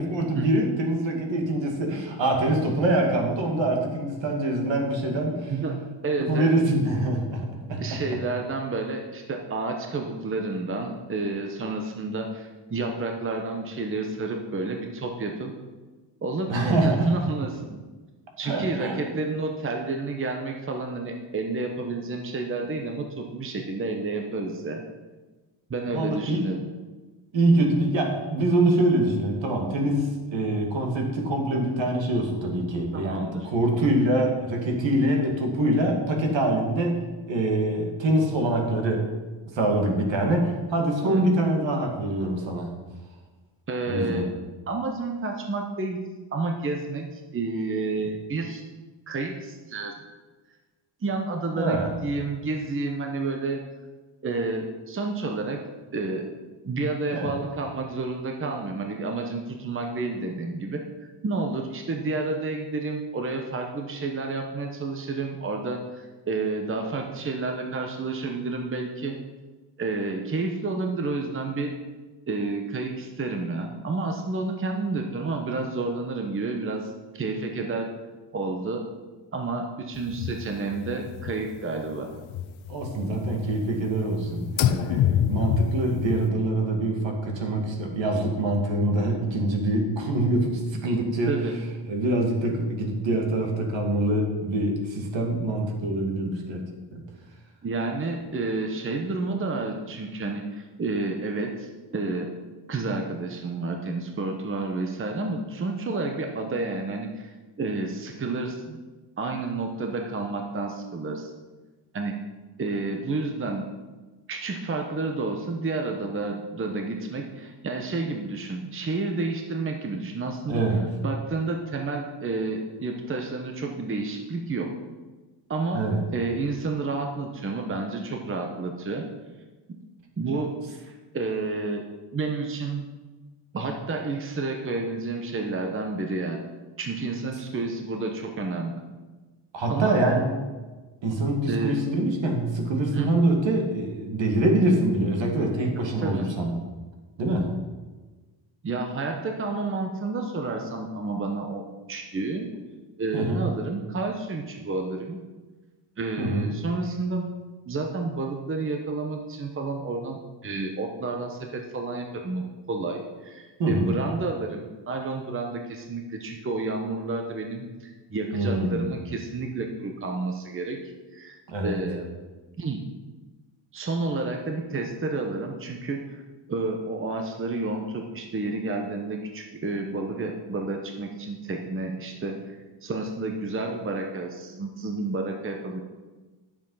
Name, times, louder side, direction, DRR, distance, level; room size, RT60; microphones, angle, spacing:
voice 1, 0.0-5.5 6.2-8.0 16.5-17.1 18.4-19.0 25.9-26.5 27.3-37.0 37.3-39.1 39.5-42.7 43.9-44.2 51.6-51.9 57.1-57.3 82.7-91.4 91.9-96.6 96.9-97.0 120.5-120.8 125.7-126.0 139.5-140.2 141.0-146.5 147.2-147.5 153.1-153.4 156.2-156.5 163.6-163.9 168.3-168.9 171.5-171.8, right 1 dB, 65° right, 2 dB, 2.2 m, -24 dB
voice 2, 5.5-6.5 7.8-15.5 16.2-17.8 18.4-24.8 25.7-26.6 32.9-33.5 34.9-35.1 41.0-41.3 43.7-44.3 44.7-46.0 46.3-48.6 49.1-50.0 51.0-53.6 54.2-55.6 55.9-56.3 56.6-69.2 69.8-71.7 72.3-77.9 78.3-78.8 79.3-82.1 91.3-91.6 97.6-102.3 102.7-108.8 109.2-111.3 111.9-112.2 112.6-113.6 114.3-120.6 121.0-124.7 125.5-125.9 126.1-129.1 130.2-131.8 132.1-132.8 133.5-136.4 136.8-138.8 139.7-140.0 141.5-141.8 142.9-143.1 145.8-146.3 148.6-151.6 151.9-152.5 153.0-155.2 156.0-157.3 157.7-170.8 171.1-172.1 172.6-172.8 173.7-176.2 176.5-185.8, right 3 dB, 25° right, 3 dB, 1.0 m, -30 dB
sound 1, 80.0-81.9 82.1-83.9 84.2-86.3, left 10 dB, 70° left, 0.7 m, -27 dB
10.0 x 7.1 x 5.6 m, 1.3 s
cardioid pair, 130°, 48 cm